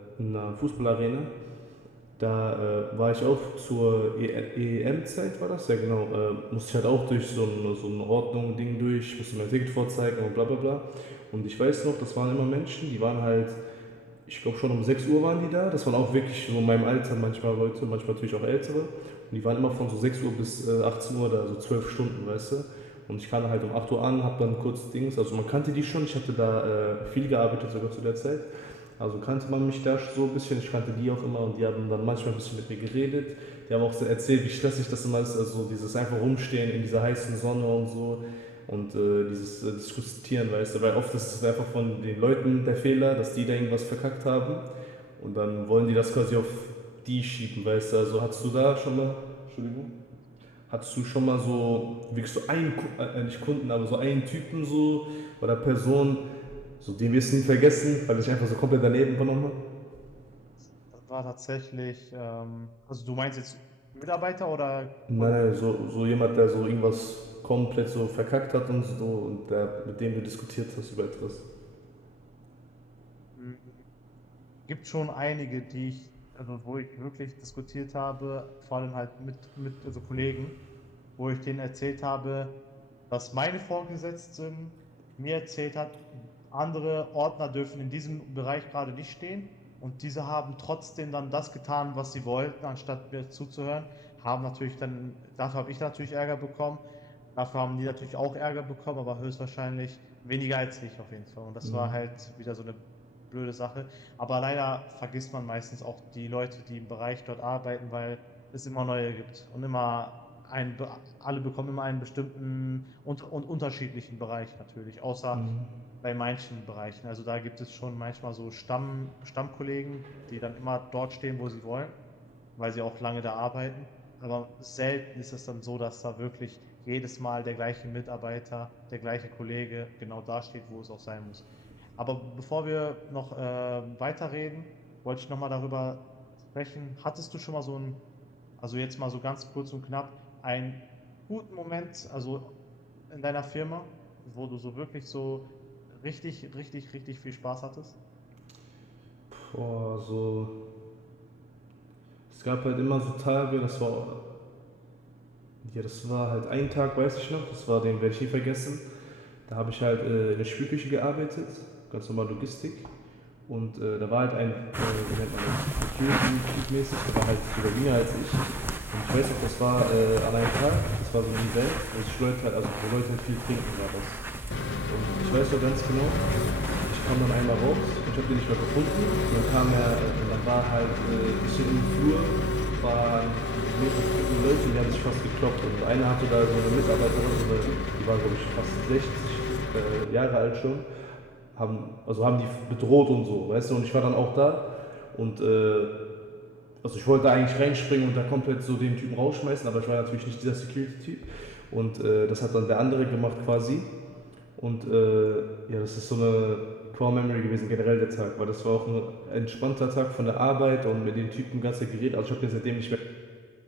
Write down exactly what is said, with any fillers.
in einer Fußballarena. Da äh, war ich auch zur E M-Zeit, war das? Ja, genau. Äh, musste ich halt auch durch so eine, so eine Ordnung, Ding durch, musste mein Ticket vorzeigen und bla bla bla. Und ich weiß noch, das waren immer Menschen, die waren halt, ich glaube schon um sechs Uhr waren die da. Das waren auch wirklich so in meinem Alter, manchmal Leute, manchmal natürlich auch Ältere. Und die waren immer von so sechs Uhr bis äh, achtzehn Uhr da, so zwölf Stunden, weißt du. Und ich kam halt um acht Uhr an, hab dann kurz Dings, also man kannte die schon, ich hatte da äh, viel gearbeitet sogar zu der Zeit. Also kannte man mich da so ein bisschen, ich kannte die auch immer und die haben dann manchmal ein bisschen mit mir geredet. Die haben auch so erzählt, wie stressig das immer ist, also dieses einfach rumstehen in dieser heißen Sonne und so. Und äh, dieses äh, Diskutieren, weißt du, weil oft ist es einfach von den Leuten der Fehler, dass die da irgendwas verkackt haben und dann wollen die das quasi auf die schieben, weißt du. Also hattest du da schon mal, Entschuldigung, hattest du schon mal so, wirklich so einen, äh, nicht Kunden, aber so einen Typen so oder Person, so den wirst du nie vergessen, weil ich einfach so komplett daneben genommen habe? Das war tatsächlich, ähm, also du meinst jetzt Mitarbeiter oder? Nein, so, so jemand, der so irgendwas komplett so verkackt hat und so und der, mit dem du diskutiert hast über etwas. Gibt schon einige, die ich, also wo ich wirklich diskutiert habe, vor allem halt mit, mit also Kollegen, wo ich denen erzählt habe, dass meine Vorgesetzten mir erzählt hat, andere Ordner dürfen in diesem Bereich gerade nicht stehen und diese haben trotzdem dann das getan, was sie wollten, anstatt mir zuzuhören, haben natürlich dann, dafür habe ich natürlich Ärger bekommen, dafür haben die natürlich auch Ärger bekommen, aber höchstwahrscheinlich weniger als ich auf jeden Fall und das mhm. war halt wieder so eine blöde Sache, aber leider vergisst man meistens auch die Leute, die im Bereich dort arbeiten, weil es immer neue gibt und immer ein, alle bekommen immer einen bestimmten und, und unterschiedlichen Bereich natürlich, außer mhm. bei manchen Bereichen. Also da gibt es schon manchmal so Stamm, Stammkollegen, die dann immer dort stehen, wo sie wollen, weil sie auch lange da arbeiten. Aber selten ist es dann so, dass da wirklich jedes Mal der gleiche Mitarbeiter, der gleiche Kollege genau da steht, wo es auch sein muss. Aber bevor wir noch äh, weiterreden, wollte ich nochmal darüber sprechen. Hattest du schon mal so ein, also jetzt mal so ganz kurz und knapp, einen guten Moment, also in deiner Firma, wo du so wirklich so richtig, richtig, richtig viel Spaß hattest? Boah, so. Es gab halt immer so Tage, das war. Ja, das war halt ein Tag, weiß ich noch, das war, den werde ich nie vergessen. Da habe ich halt äh, in der Spülküche gearbeitet, ganz normal Logistik. Und äh, da war halt ein, äh, wie nennt man das, Security-Typ-mäßig, der war halt sogar jünger als ich. Und ich weiß noch, das war äh, an einem Tag, das war so ein Event, wo sich Leute halt, also wo Leute halt viel trinken war das. Und ich weiß noch ganz genau, ich kam dann einmal raus, ich habe den nicht mehr gefunden. Und dann kam er, und dann war halt äh, ein bisschen im Flur, waren mehrere Leute, die haben sich fast gekloppt. Und einer hatte da so eine Mitarbeiterin, die war glaube ich fast sechzig äh, Jahre alt schon, haben, also haben die bedroht und so, weißt du, und ich war dann auch da und äh, also ich wollte eigentlich reinspringen und da komplett so den Typen rausschmeißen, aber ich war natürlich nicht dieser Security-Typ und äh, das hat dann der andere gemacht quasi und äh, ja, das ist so eine Core-Memory gewesen, generell der Tag, weil das war auch ein entspannter Tag von der Arbeit und mit den Typen ganz geredet, also ich habe den seitdem nicht mehr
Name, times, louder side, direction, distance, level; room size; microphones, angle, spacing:
voice 1, 0.2-1.3 2.2-13.5 14.3-18.9 19.3-44.9 45.2-46.6 47.0-49.2 49.6-49.9 50.7-56.3 56.8-59.5 65.1-67.1 67.4-71.4 101.6-102.0 115.3-115.7 149.3-150.5 152.4-154.1 155.7-158.8 159.5-161.5 161.9-162.7 163.5-174.2 174.9-176.2 176.9-182.4 182.8-189.4 189.7-191.2 191.6-195.9 196.8-203.9 204.6-206.6 206.9-213.0, right 2 dB, 40° right, 1.2 m, -27 dB
voice 2, 60.9-63.6 63.9-64.9 65.2-65.5 73.4-73.6 74.7-76.0 76.3-80.5 81.2-82.6 83.1-84.7 85.2-89.5 89.8-96.8 97.4-100.0 100.2-102.8 103.3-108.2 108.5-110.1 110.5-115.5 116.0-121.9 122.6-123.9 124.2-126.6 126.9-131.4 131.8-134.7 135.0-136.0 136.5-138.0 138.6-140.1 140.4-140.8 141.3-142.5 143.1-144.0 144.2-145.5 145.9-147.9, left 2 dB, 20° left, 0.8 m, -34 dB
sound 1, 164.7-177.5, right 1 dB, 15° right, 1.0 m, -32 dB
Engine, 174.5-190.0, left 2 dB, 90° left, 1.1 m, -29 dB
25.0 x 24.5 x 9.8 m
head